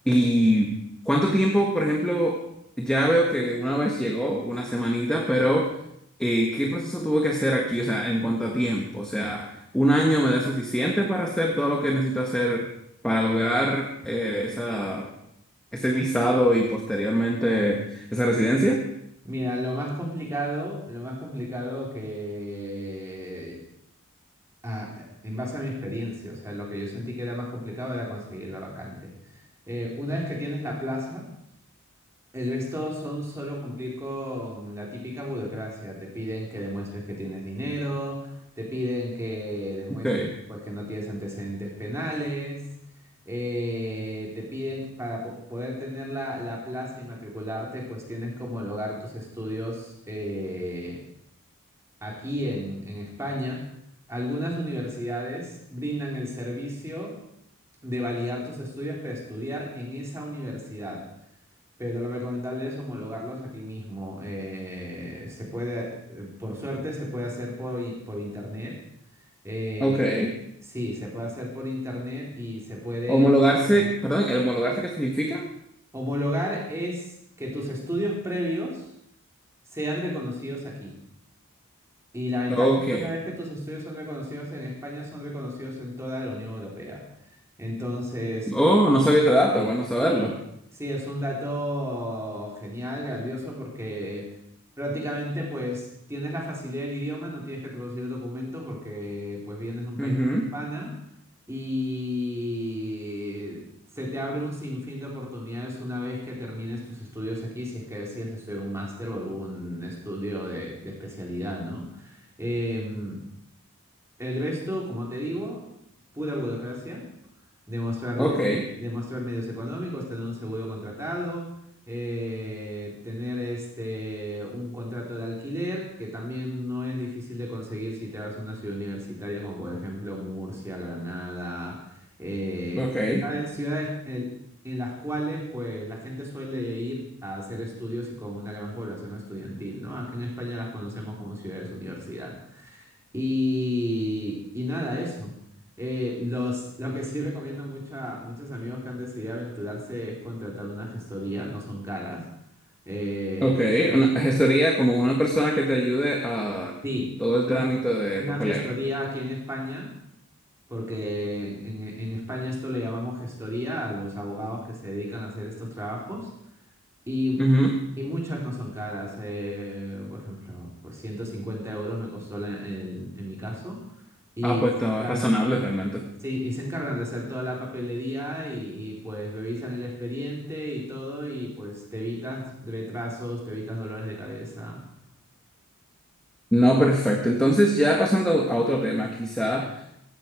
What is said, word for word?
¿Y cuánto tiempo, por ejemplo, ya veo que una vez llegó, una semanita, pero eh, ¿qué proceso tuvo que hacer aquí? O sea, en cuanto a tiempo, o sea, ¿un año me da suficiente para hacer todo lo que necesito hacer para lograr eh, esa, ese visado y posteriormente esa residencia? Mira, lo más complicado, lo más complicado que, ah, en base a mi experiencia, o sea, lo que yo sentí que era más complicado era conseguir la vacante. Eh, una vez que tienes la plaza, el resto son solo cumplir con la típica burocracia. Te piden que demuestres que tienes dinero, te piden que demuestres Ok. pues, que no tienes antecedentes penales, eh, te piden para po- poder tener la, la plaza y matricularte, pues tienes que homologar tus estudios eh, aquí en, en España. Algunas universidades brindan el servicio de validar tus estudios para estudiar en esa universidad. Pero lo recomendable es homologarlos aquí mismo. Eh, se puede, por suerte, se puede hacer por, i- por internet. Ok. Eh, sí, se puede hacer por internet y se puede... Homologarse, perdón, ¿el homologarse qué significa? Homologar es que tus estudios previos sean reconocidos aquí. Y la ventaja es Ok. que una vez que tus estudios son reconocidos en España, son reconocidos en toda la Unión Europea. Entonces, Oh, no sabía ese dato, bueno saberlo. sí, es un dato genial, grandioso, porque prácticamente pues tienes la facilidad del idioma, no tienes que traducir el documento porque pues vienes de un país de habla Ujú. hispana y se te abre un sinfín de oportunidades una vez que termines tus estudios aquí, si es que decides estudiar un máster o algún estudio de, de especialidad, ¿no? Em, el resto, como te digo, pura burocracia, demostrar, Ok. demostrar medios económicos, tener un seguro contratado, eh, tener este, un contrato de alquiler, que también no es difícil de conseguir si te vas a una ciudad universitaria como por ejemplo Murcia, Granada, Ok. eh, ciudades, ciudades en, en las cuales pues la gente suele ir a hacer estudios y con una gran población estudiantil, ¿no? Aquí en España las conocemos como ciudades universidad. Y, y nada, eso. Eh, los, lo que sí recomiendo mucho a muchos amigos que han decidido aventurarse es contratar una gestoría, no son caras. Ok. Eh, Una gestoría como una persona que te ayude a sí, todo el trámite de una papeleo. gestoría aquí en España, porque en, en España esto le llamamos gestoría a los abogados que se dedican a hacer estos trabajos. Y, Ujú. y muchas no son caras. Eh, por ejemplo, pues ciento cincuenta euros me costó la- en, en mi caso. Ah, Y pues se está encargan, razonable realmente. sí, y se encargan de hacer toda la papelería y, y, pues revisan el expediente y todo y pues te evitas retrasos, te evitas dolores de cabeza. No, perfecto. Entonces, ya pasando a otro tema, quizá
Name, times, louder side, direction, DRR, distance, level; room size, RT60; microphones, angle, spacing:
voice 1, 0.0-0.7 1.0-2.4 2.8-5.7 6.2-9.5 9.7-12.7 13.0-15.1 15.7-18.8 40.0-40.3 69.8-70.3 73.1-75.4 82.5-83.1 88.5-90.4 100.0-100.5 118.2-118.6 132.7-133.2 153.4-156.7 157.2-158.7 167.4-167.7 174.4-176.1 186.5-189.8, equal, 5° left, -1 dB, 1.5 m, -23 dB
voice 2, 19.2-23.6 24.6-31.3 32.3-40.1 40.5-42.7 43.3-51.0 52.0-53.6 54.1-57.2 57.8-61.0 61.8-68.8 69.4-70.0 70.7-73.3 73.6-73.9 75.9-77.1 77.4-78.9 79.7-81.0 82.1-87.0 87.6-88.7 89.0-89.2 89.5-89.7 90.2-90.3 90.7-94.3 94.8-101.0 101.5-103.6 103.9-113.2 114.2-115.7 116.1-117.1 117.7-118.4 118.7-121.5 121.9-134.3 134.6-145.3 145.8-152.3 152.8-153.5 156.8-157.6 158.1-159.9 160.7-166.3 167.1-167.4 168.0-173.8 174.4-174.7 175.0-175.4 176.2-184.8, equal, 15° right, -2 dB, 4.2 m, -32 dB
17.5 x 15.5 x 4.9 m, 0.73 s
head